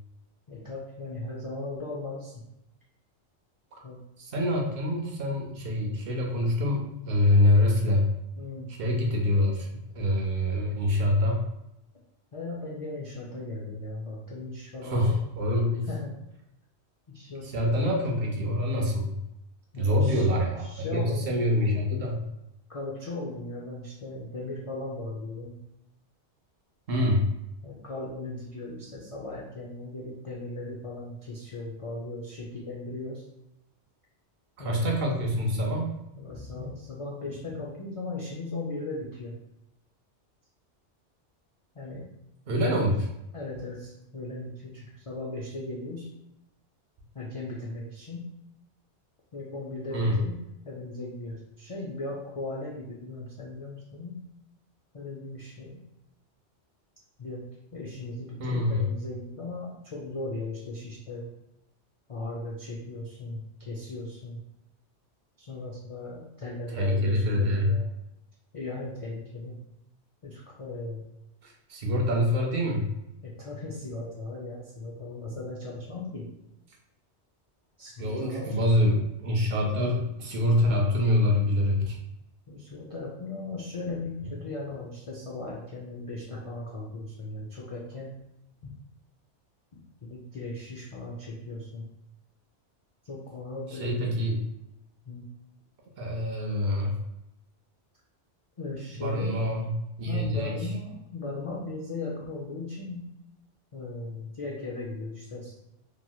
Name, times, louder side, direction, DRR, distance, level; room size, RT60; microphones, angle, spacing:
voice 1, 0.5-2.4 3.7-4.0 8.4-8.7 12.3-15.2 15.9-16.1 17.1-17.8 19.7-21.4 22.7-25.6 27.6-33.3 34.6-35.0 36.2-39.4 41.7-42.1 43.3-46.1 47.1-48.3 49.3-50.4 50.7-54.2 54.9-55.8 57.2-57.4 57.7-61.3 62.1-64.4 65.4-67.9 68.5-69.6 70.2-71.0 73.2-76.3 77.8-78.6 82.5-88.1 88.6-88.7 89.7-91.9 93.0-94.2 95.1-95.2 98.6-99.4 100.1-103.1 103.7-105.5, left 2 dB, 55° left, -5 dB, 0.3 m, -37 dB
voice 2, 4.2-8.1 8.8-9.7 9.9-11.4 14.8-15.9 17.4-19.1 19.8-22.2 26.9-27.3 34.6-35.9 36.5-36.7 42.5-43.1 49.9-50.2 58.4-58.9 66.7-67.8 71.4-72.9 78.0-82.0 93.8-94.4 96.0-97.0 99.0-99.7 100.0-100.6, left 1 dB, 65° right, 0 dB, 0.7 m, -25 dB
3.0 x 2.8 x 2.2 m, 0.87 s
omnidirectional pair, 1.2 m